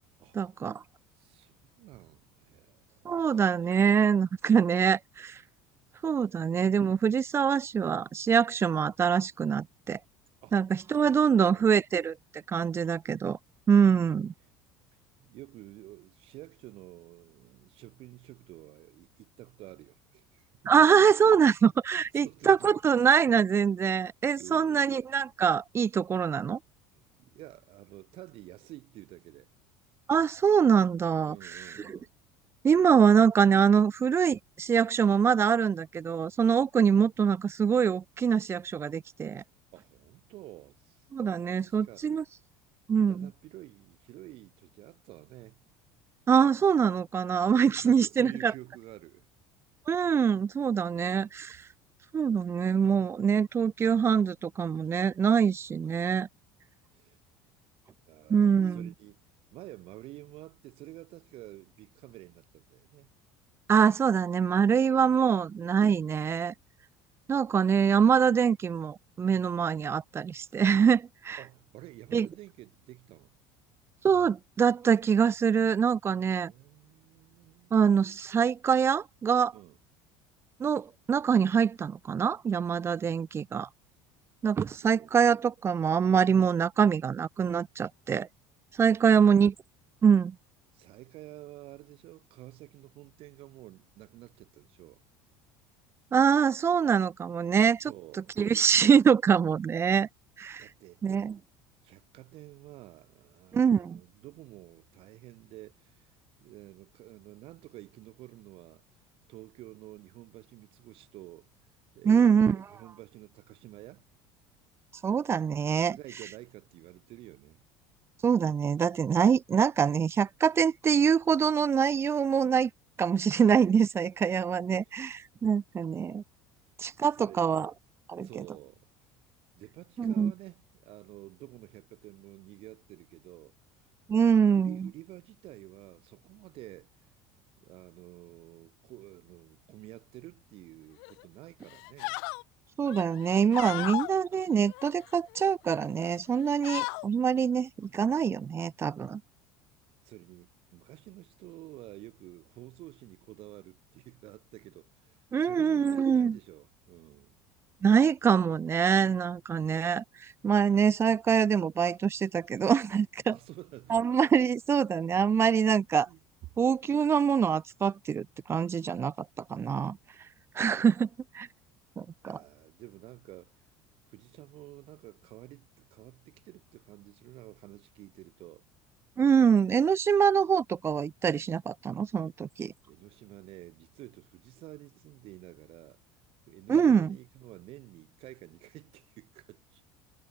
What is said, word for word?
だか。なんそうだね。なんかね。そうだね。でも藤沢市は市役所も新しくなって、あ、なんか人はどんどん増えてるって感じだけど、うん。よく市役所の職員食堂は行ったことあるよ。ああ、そうなの。行そうそうそう。ったことないな、全然。え、うん、そんなになんかいいところなの？いや、あの、単に安いっていうだけで。あ、そうなんだ。うんうん。今はなんかね、あの古い市役所もまだあるんだけど、その奥にもっとなんかすごい大きな市役所ができて、あ、本当。そうだね、そっ確か、ちの、うん。だだっ広い、広い土地あったわね。ああ、そうなのかな。あまり気になんかそういう記してなかった。憶がある。うん、そうだね。そうだね。もうね、東急ハンズとかもね、ないしね。あうー、それん。に、前は丸いもあって、それが確かビッグカメラになったんだよね。ああ、そうだね。丸いはもうないね。なんかね、山田電機も目の前にあったりして。あ、あれ、山田び電機できたの？そうだった気がする。なんかね、あの、西下屋が、うん。の中に入ったのかな、山田電機が。なんか、西下屋とかもあんまりもう中身がなくなっちゃって。西下屋もに、うん。西海屋はあれでしょ、川崎の本店がもうなくなっちゃったでしょ。ああ、そうなのかもね。ちょっとそ厳しいのかもね。う。だって、ね。百貨店は、あの、うん。どこも大変で、あの、かあのなんとか生き残るのは、東京の日本橋三越と、うんうん。えー日本橋の高島屋そうだね。ぐらいじゃないかって言われてるよね。そうだね。だってない、なんかね、百貨店っていうほどの内容もないかもしれないね、西下屋はね。なんかね、地下とかで、はあるけど。そう、デパ地うん。下はね、あの、どこの百貨店も賑わってるけど、う売り、売ん。り場自体はそこまで、あの、こ、あの、混み合ってるっていうことないからね。そうだよね。今はみんなね、ネットで買っちゃうからね、そんなにあんまりね、いかないよね、多分。それに、昔の人はよく包装紙にこだわるっていうのがあったけど、うんそれももううんうん。ないでしょ。うん。ないかもね、なんかね。前ね、西下屋でもバイトしてたけど、なんか、あ、そうなんだ。あんまり、そうだね、あんまりなんか、高級なものを扱ってるって感じじゃなかったかな。なんあか、ー、でもなんか、藤さんもなんか変わり、変わってきてるって感じするな、話聞いてると。うん、江ノ島の方とかは行ったりしなかったのその時？江ノ島ね、実を言うと藤沢に住んでいながら、江ノ島うん。に行くのは年にいっかいかにかいっていう感じ。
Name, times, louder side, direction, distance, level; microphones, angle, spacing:
voice 1, 0.3-0.8 3.1-5.4 6.0-10.0 10.5-13.4 13.7-14.3 20.7-26.6 30.1-32.0 32.6-39.4 41.1-42.2 42.9-43.3 46.3-48.5 49.9-51.6 52.1-56.3 58.3-58.9 63.7-66.5 67.3-71.4 72.1-72.3 74.0-76.5 77.7-79.5 80.6-83.7 84.4-88.3 88.8-89.5 90.0-90.4 96.1-97.9 98.4-100.1 100.4-100.7 101.0-101.4 103.5-104.0 112.1-112.6 115.0-116.0 118.2-122.7 123.0-126.2 126.8-127.7 128.1-128.3 130.0-130.3 134.1-134.9 142.8-149.2 155.3-156.4 157.8-163.3 163.9-166.1 166.6-169.1 169.5-170.0 170.6-171.1 171.3-171.5 172.0-172.4 179.2-182.7 186.7-187.2, right 7 dB, 25° right, 0.4 m, -24 dB
voice 2, 1.2-3.4 10.4-10.6 10.9-11.7 14.9-20.7 22.1-22.7 24.3-24.9 27.2-29.5 31.3-32.1 39.7-41.0 41.4-42.1 43.0-45.6 47.5-49.3 50.9-51.3 56.9-57.2 58.1-59.2 59.5-63.1 64.8-65.4 71.4-73.3 76.4-77.7 79.5-79.8 84.8-85.1 88.9-89.3 90.7-95.0 97.8-98.3 100.6-101.0 101.8-106.1 106.4-108.8 109.3-111.5 111.9-114.0 115.9-117.6 124.8-125.0 127.0-127.5 128.2-128.9 129.5-133.5 134.5-137.1 137.6-142.2 143.7-144.1 146.4-146.6 150.0-157.4 163.3-164.0 166.1-166.2 172.2-173.5 174.1-178.7 182.9-186.0 186.5-189.8, right 17 dB, 60° right, 6.5 m, -50 dB
sound 1, 141.0-141.2 141.7-142.4 142.9-144.1 144.7-145.5 146.0-146.2 146.4-147.1, left 32 dB, 75° left, 0.4 m, -36 dB
supercardioid pair, 95°, 11 cm